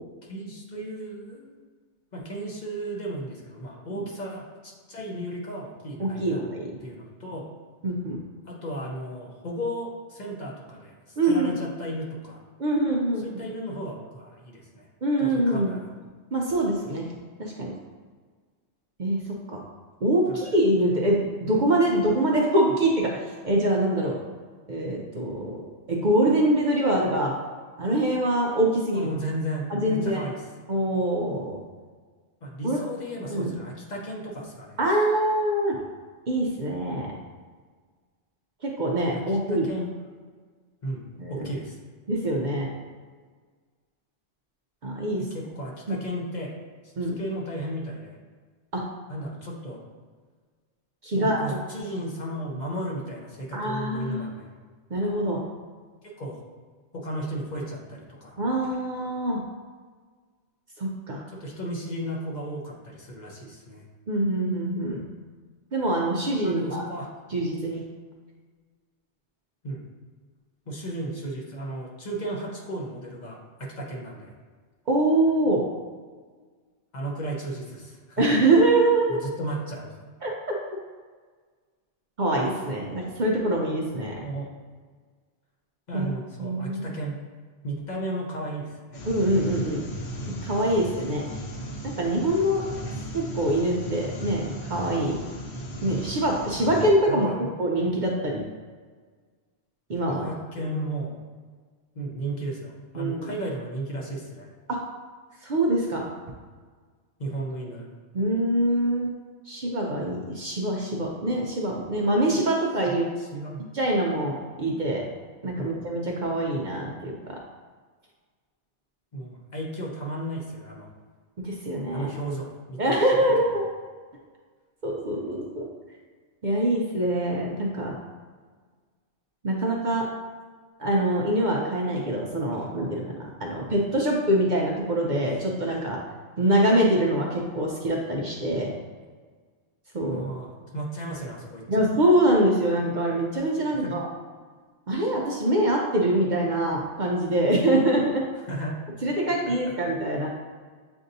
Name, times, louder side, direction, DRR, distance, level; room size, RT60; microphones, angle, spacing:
voice 1, 0.2-1.5 2.1-6.4 6.8-7.5 8.5-12.4 13.2-14.9 15.2-15.9 20.3-20.5 21.0-21.1 28.9-30.5 32.4-34.8 39.1-39.9 40.8-41.0 41.3-41.8 45.2-46.5 47.2-48.2 49.1-49.8 51.1-54.5 56.2-56.3 56.9-58.4 61.3-63.8 66.4-67.1 69.6-69.8 70.7-74.3 76.9-78.3 79.1-79.9 84.2-84.5 85.9-87.2 87.6-89.0 92.6-93.1 97.1-97.5 100.1-101.2 101.9-104.5 107.2-107.9 112.8-113.6 115.5-115.8 119.1-120.9 121.9-122.8 123.2-123.3 140.1-141.8 143.8-143.9 148.5-148.8, right 1 dB, 45° left, -2 dB, 0.8 m, -34 dB
voice 2, 6.0-6.7 7.8-8.2 11.2-11.5 12.6-13.2 15.0-15.7 16.3-17.1 17.4-17.7 19.0-19.6 20.0-24.2 24.7-25.6 25.9-27.3 27.8-29.1 29.7-30.2 30.7-31.6 32.6-32.8 33.3-33.5 34.8-35.8 36.3-37.1 38.6-39.7 41.2-41.5 42.1-42.7 44.8-45.3 45.9-46.0 47.0-47.2 48.7-48.8 51.0-51.4 53.5-54.2 54.9-55.4 58.4-59.4 60.8-61.2 64.1-65.0 65.7-66.9 67.3-67.8 74.9-75.6 78.2-79.3 80.2-80.3 82.2-84.2 85.9-86.1 86.4-86.8 89.1-89.8 90.4-91.2 91.8-92.6 93.1-95.2 95.8-97.3 97.6-98.4 99.9-100.3 102.9-103.3 104.7-104.8 105.4-106.1 108.1-109.1 109.5-113.0 113.7-115.0 115.4-117.4 121.4-122.1 122.8-123.7 124.8-125.7 126.4-128.0 129.4-130.1 130.8-136.0 136.4-138.7 139.9-140.3 141.7-144.1 144.9-148.2 149.0-150.3, right 1 dB, 55° right, -2 dB, 0.6 m, -24 dB
sound 1, 88.9-96.9, equal, 65° left, 0.9 m, -36 dB
7.6 x 2.6 x 2.6 m, 1.5 s
omnidirectional pair, 1.2 m